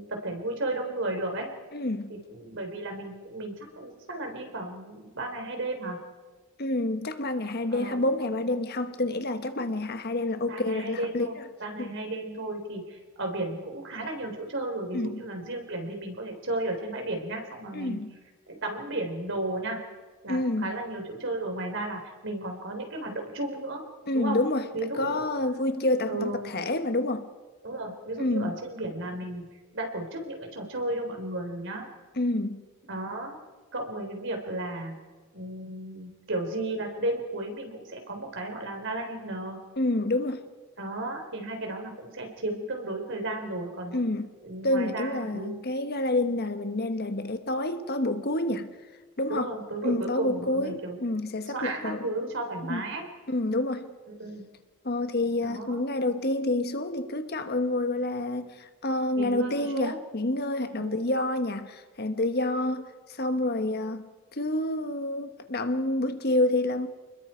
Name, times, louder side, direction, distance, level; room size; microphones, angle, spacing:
voice 1, 0.0-1.5 2.1-6.0 7.7-8.0 10.5-18.0 18.5-19.8 20.2-23.8 24.1-24.4 24.7-25.3 26.1-26.5 27.6-29.4 29.7-31.9 32.9-33.4 33.7-35.0 35.3-39.6 40.8-44.0 44.4-45.6 49.3-51.0 51.5-53.0 54.1-54.5 55.4-55.8 59.1-60.0 60.8-61.1, right 2 dB, 60° right, 4.0 m, -34 dB
voice 2, 1.7-2.2 6.6-11.3 11.8-11.9 14.9-15.2 17.7-18.1 20.3-20.7 24.1-24.7 25.0-27.3 28.2-28.5 32.2-32.6 39.8-40.4 43.9-44.3 44.6-48.7 49.2-49.5 49.8-52.1 52.7-52.8 53.3-53.9 54.8-62.9 63.2-66.9, left 2 dB, 50° left, 1.3 m, -28 dB
30.0 x 21.0 x 4.5 m
head